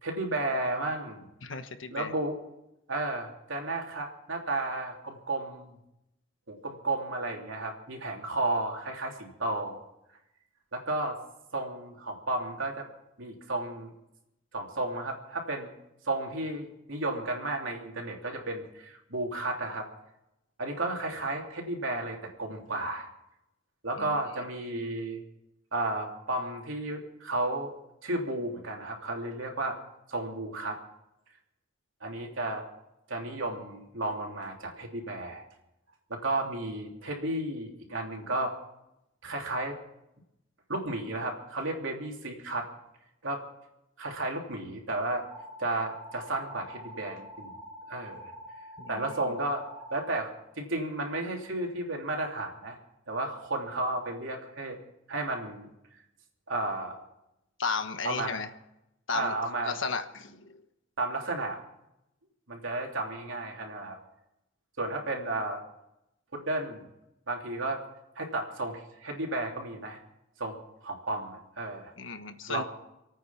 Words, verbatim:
เท็ดดี้แบร์มั่งเท็ดดี้แบร์แล้วบุ๊กเออจะหน้าครับหน้าตากลมๆหูกลมๆอะไรอย่างเงี้ยครับมีแผงคอคล้ายๆสิงโตแล้วก็ทรงของปอมก็จะมีอีกทรงสองทรงนะครับถ้าเป็นทรงที่นิยมกันมากในอินเทอร์เน็ตก็จะเป็นบูคัตนะครับอันนี้ก็คล้ายๆเท็ดดี้แบร์เลยแต่กลมกว่าแล้วก็จะมีปอมที่เขาชื่อบูเหมือนกันนะครับเขาเรียกว่าทรงบูคัตอันนี้จะจะนิยมลองลงมาจากเท็ดดี้แบร์แล้วก็มีเท็ดดี้อีกอันหนึ่งก็คล้ายๆลูกหมีนะครับเขาเรียกเบบี้ซีดคัตก็คล้ายๆลูกหมีแต่ว่าจะจะสั้นกว่าเท็ดดี้แบร์เออแต่ละทรงก็แล้วแต่จริงๆมันไม่ใช่ชื่อที่เป็นมาตรฐานนะแต่ว่าคนเขาเอาไปเรียกให้ให้มันเอ่อตามไอ้นี่ใช่ไหมตามลักษณะตามลักษณะมันจะได้จำง่ายๆนะครับส่วนถ้าเป็นเอ่อพุดเดิ้ลบางทีก็ให้ตัดทรงเท็ดดี้แบร์ก็มีนะทรงของปอมเออส่วน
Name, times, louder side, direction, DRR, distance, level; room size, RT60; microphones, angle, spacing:
voice 1, 0.0-1.3 1.9-2.4 2.9-5.8 6.5-9.8 10.7-11.2 11.5-12.9 13.2-13.9 14.5-15.7 16.0-19.9 20.6-23.1 23.8-25.2 25.7-27.7 28.0-29.8 30.1-30.8 32.0-32.6 33.1-35.4 36.1-38.5 39.2-39.8 40.7-42.7 43.2-43.4 44.0-45.2 45.6-47.5 47.9-48.3 48.9-49.6 49.9-52.8 53.1-54.8 55.1-55.7 56.5-57.0 58.0-58.4 59.1-59.7 61.0-61.6 62.5-64.0 64.8-65.6 66.3-66.9 67.3-67.8 68.1-70.0 70.4-71.9 72.4-72.6, right 2 dB, 80° right, 1 dB, 3.2 m, -33 dB
voice 2, 1.4-2.1 24.0-24.1 48.8-49.1 57.6-58.5 59.1-59.3 59.7-60.6 72.0-72.6, left 5 dB, 75° left, 8 dB, 1.3 m, -34 dB
sound 1, 45.3-50.1, equal, 10° right, 4.1 m, -46 dB
27.0 x 9.2 x 5.9 m, 0.86 s
head